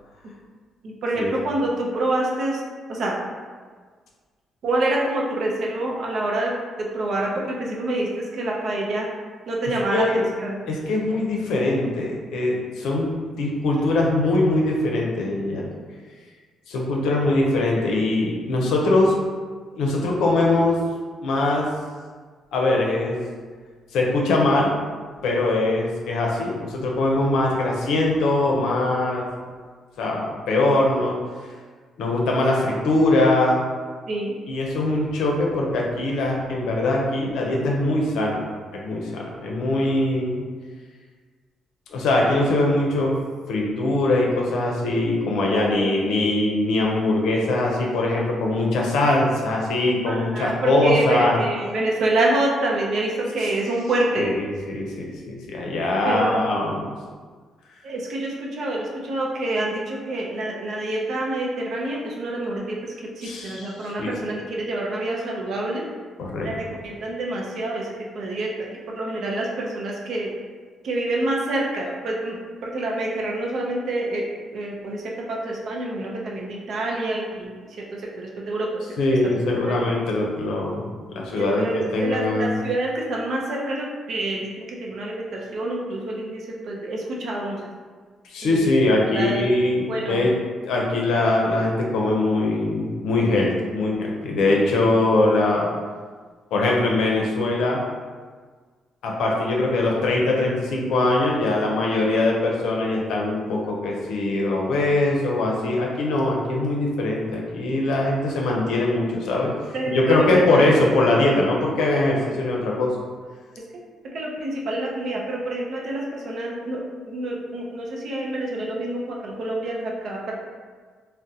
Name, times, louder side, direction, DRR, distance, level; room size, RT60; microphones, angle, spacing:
voice 1, 0.8-2.6 2.9-3.1 4.6-9.1 9.5-10.6 34.1-34.4 45.7-45.9 50.1-54.3 56.0-56.4 57.8-65.9 66.4-70.3 70.8-74.2 74.5-77.8 78.2-79.2 79.6-79.9 81.3-87.6 88.4-88.7 89.1-89.4 89.9-90.3 109.7-110.7 114.1-120.3, right 2 dB, 50° right, -2 dB, 0.5 m, -27 dB
voice 2, 9.9-10.2 10.7-15.7 16.7-19.1 19.8-20.8 21.2-21.7 22.5-23.2 23.9-24.7 25.2-29.2 30.0-31.2 32.0-33.6 34.5-38.4 38.7-40.4 41.9-43.1 43.5-51.4 54.2-56.9 63.2-64.1 66.2-66.5 79.0-80.9 81.1-82.6 88.3-90.3 90.6-95.7 96.5-97.8 99.0-109.5 109.9-112.9, left 2 dB, 80° left, -1 dB, 0.6 m, -22 dB
3.8 x 2.1 x 2.7 m, 1.5 s
cardioid pair, 175°, 0 cm